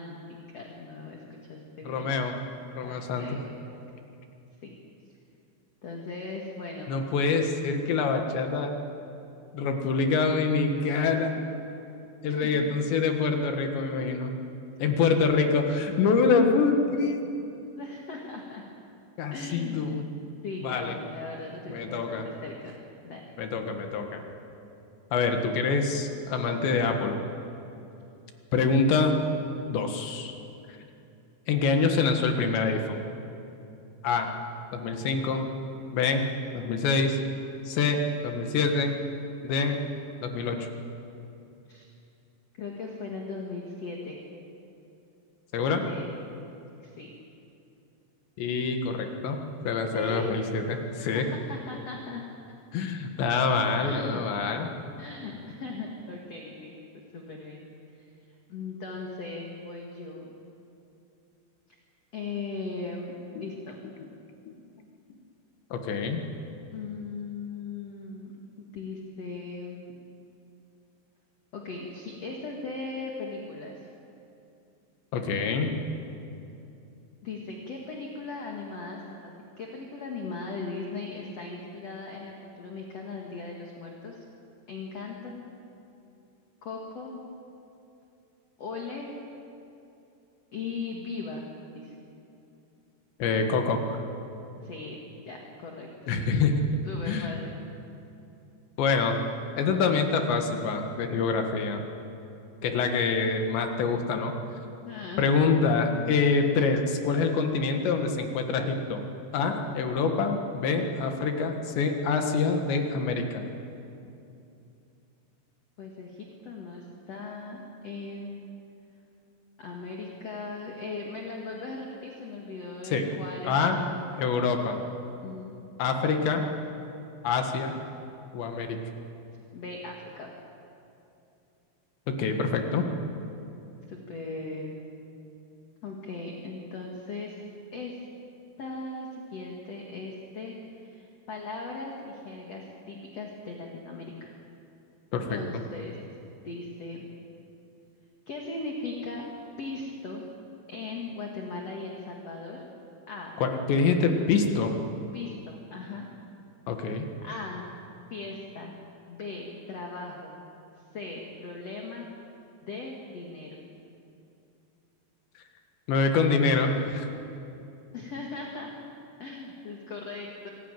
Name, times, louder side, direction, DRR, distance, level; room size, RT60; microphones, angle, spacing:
voice 1, 0.0-2.1 2.8-3.5 4.6-4.7 5.8-6.9 10.7-10.8 11.9-12.0 12.3-12.7 17.8-18.6 19.3-19.9 20.4-23.2 41.7-41.9 42.6-44.3 45.8-46.1 46.8-47.1 49.9-50.2 51.0-52.2 53.8-54.5 55.0-56.8 57.1-57.6 58.0-58.1 58.5-60.3 62.1-63.8 66.7-68.3 68.6-69.8 71.5-73.9 77.2-84.2 84.7-85.4 86.6-87.2 88.6-89.1 90.5-91.4 91.7-91.9 94.6-95.0 95.3-95.9 96.8-97.5 104.8-105.3 115.8-118.4 119.6-124.0 125.2-125.5 129.5-130.3 133.9-134.8 135.8-137.4 137.7-138.0 138.6-144.3 145.3-146.0 146.4-147.1 148.3-149.3 149.6-150.3 150.7-152.6 153.1-153.4 155.1-156.1 157.2-157.7 158.1-158.7 159.1-160.3 160.9-162.1 162.6-163.6 167.9-168.7 169.2-170.5, left 3 dB, 45° left, 0 dB, 2.5 m, -38 dB
voice 2, 1.9-2.3 2.7-3.3 6.9-8.7 9.5-11.3 12.2-14.3 14.8-17.2 19.2-20.0 20.6-21.0 21.7-22.3 23.4-24.2 25.1-27.2 28.5-29.1 29.7-30.3 31.5-33.1 34.0-34.3 34.7-35.4 35.9-36.3 36.6-37.2 37.7-39.0 39.4-39.8 40.2-40.7 45.5-45.8 48.4-51.3 52.7-54.7 63.4-63.5 64.0-64.1 64.5-64.6 65.7-66.2 75.1-75.8 93.2-94.0 96.1-96.5 97.1-97.4 98.8-99.2 99.6-101.8 102.6-104.3 105.2-109.0 109.3-113.4 122.8-123.1 123.5-123.8 124.2-124.8 125.8-126.5 127.2-127.8 128.3-128.8 132.1-132.9 145.1-145.4 153.4-154.7 156.7-157.1 165.9-167.1, left 4 dB, 85° left, 4 dB, 3.9 m, -26 dB
25.5 x 16.5 x 9.2 m, 2.7 s
omnidirectional pair, 5.0 m